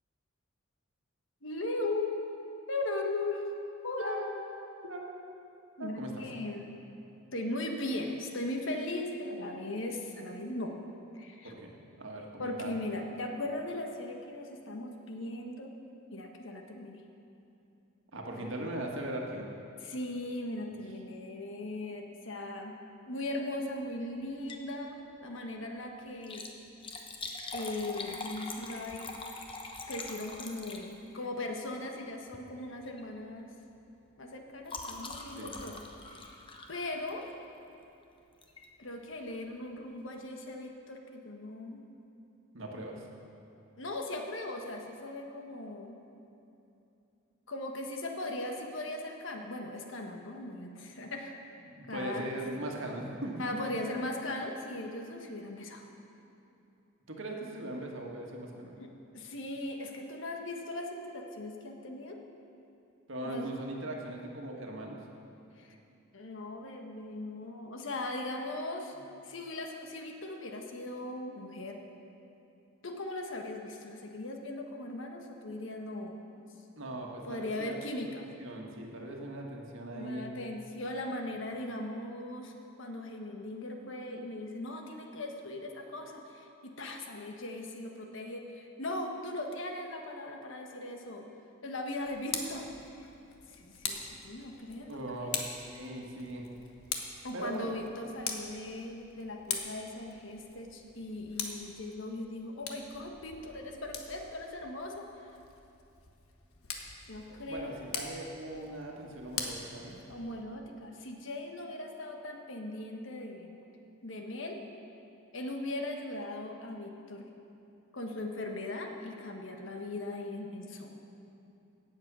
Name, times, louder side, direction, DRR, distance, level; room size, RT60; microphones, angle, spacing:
voice 1, 1.4-2.1 2.7-3.4 3.8-4.2 5.8-6.7 7.3-10.8 11.1-11.5 12.4-15.7 16.1-17.0 18.3-18.5 19.8-22.7 23.1-26.4 27.5-29.2 29.9-33.5 34.2-36.4 36.7-37.2 38.8-41.8 43.8-45.9 47.5-51.4 51.9-52.3 53.4-55.8 58.8-62.2 63.2-63.6 65.6-65.8 66.1-68.9 69.2-71.8 72.8-76.4 77.2-78.3 79.9-91.3 91.6-92.7 93.0-93.1 93.5-95.4 97.2-105.3 107.1-107.9 110.1-113.5 114.0-114.6 115.3-117.3 117.9-120.9, left 2 dB, 65° left, 3 dB, 1.3 m, -39 dB
voice 2, 3.9-4.3 4.8-5.1 5.8-6.2 11.4-12.8 18.1-19.5 35.4-35.5 42.5-43.1 51.9-53.7 57.1-58.7 63.1-65.0 76.8-77.9 78.4-80.3 94.9-95.4 95.7-96.4 97.3-97.8 107.3-110.0, right 1 dB, 65° right, 0 dB, 1.7 m, -39 dB
Liquid, 24.3-24.7 25.1-25.2 26.1-31.2 32.2-32.5 32.8-33.1 33.4-37.5 38.4-38.7 39.2-39.3 39.5-39.6, left 3 dB, 25° left, 0.9 m, -43 dB
Tick, 92.0-110.4, left 6 dB, 90° left, 1.3 m, -43 dB
17.0 x 7.7 x 6.2 m, 2.8 s
head